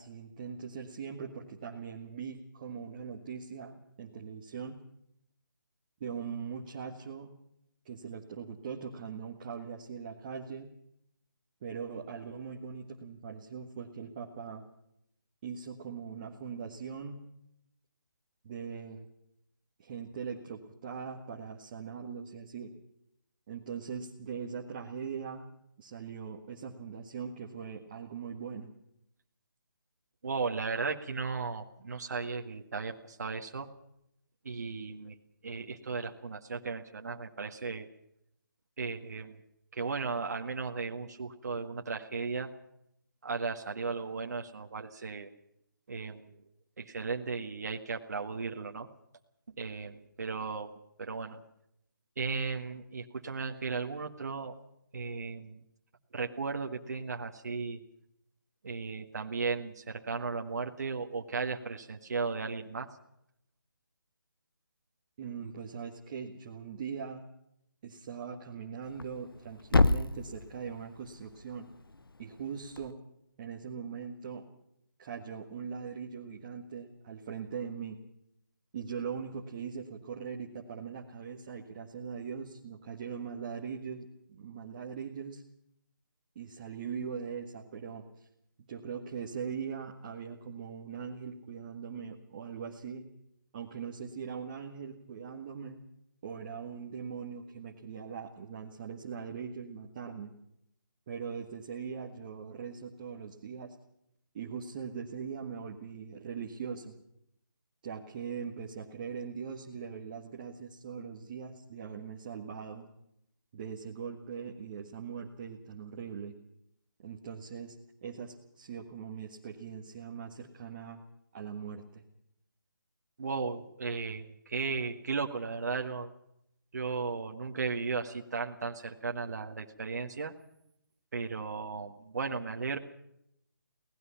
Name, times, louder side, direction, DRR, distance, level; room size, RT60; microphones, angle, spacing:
voice 1, 0.0-4.8 6.0-7.3 7.8-10.7 11.6-14.6 15.4-17.2 18.4-19.1 19.8-22.7 23.5-28.7 65.2-67.2 67.8-71.7 72.2-72.9 73.4-74.4 75.0-78.0 78.7-85.4 86.3-88.3 88.7-93.1 93.5-95.8 96.2-100.3 101.1-103.7 104.3-106.9 107.8-112.9 113.5-116.3 117.0-117.7 118.0-121.0 121.3-122.0, right 6 dB, 25° right, 0 dB, 1.7 m, -41 dB
voice 2, 30.2-33.7 34.4-35.1 35.4-37.9 38.8-39.4 39.7-42.5 43.2-45.3 45.9-46.4 46.8-48.9 49.6-50.7 51.0-51.4 52.2-54.5 54.9-55.6 56.1-57.8 58.6-62.9 123.2-126.1 126.7-130.3 131.1-132.8, right 4 dB, 50° right, 3 dB, 1.7 m, -35 dB
Thump thud, 68.8-72.9, left 3 dB, 90° left, 1.2 m, -32 dB
24.5 x 18.5 x 5.8 m, 0.76 s
figure-of-eight pair, 170°, 11 cm